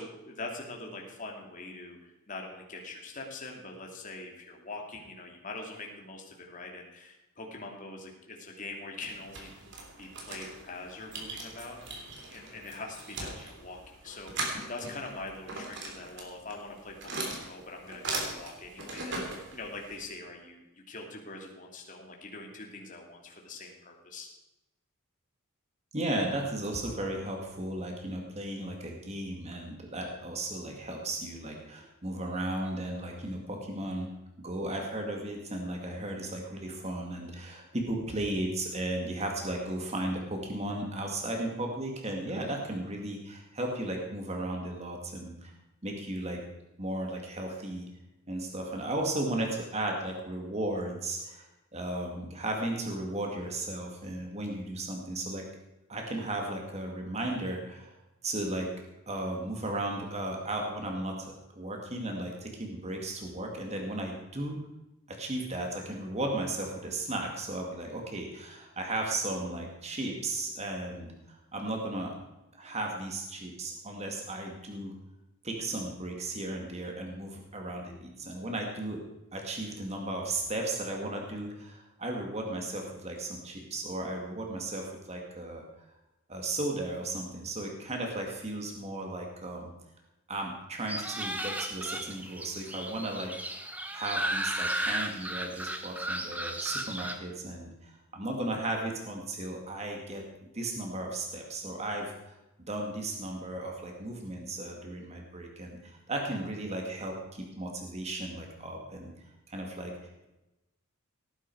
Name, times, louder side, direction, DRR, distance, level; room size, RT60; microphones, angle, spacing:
voice 1, 0.0-9.5 10.0-12.0 12.3-24.3, left 2 dB, 35° left, 1 dB, 2.6 m, -43 dB
sound 1, 9.0-20.1, right 2 dB, 55° right, 3.3 m, -40 dB
voice 2, 25.9-34.1 34.4-45.5 45.8-46.4 46.8-47.8 48.3-55.4 55.9-57.9 58.2-58.7 59.1-64.6 65.1-72.1 72.5-74.9 75.4-79.0 79.3-85.6 86.3-89.7 90.3-93.3 93.9-100.2 100.5-102.4 102.7-109.1 109.5-109.9, right 1 dB, 30° right, 1 dB, 2.1 m, -35 dB
sound 2, 90.9-97.1, right 1 dB, 5° right, 1.2 m, -34 dB
17.5 x 10.0 x 4.7 m, 0.96 s
head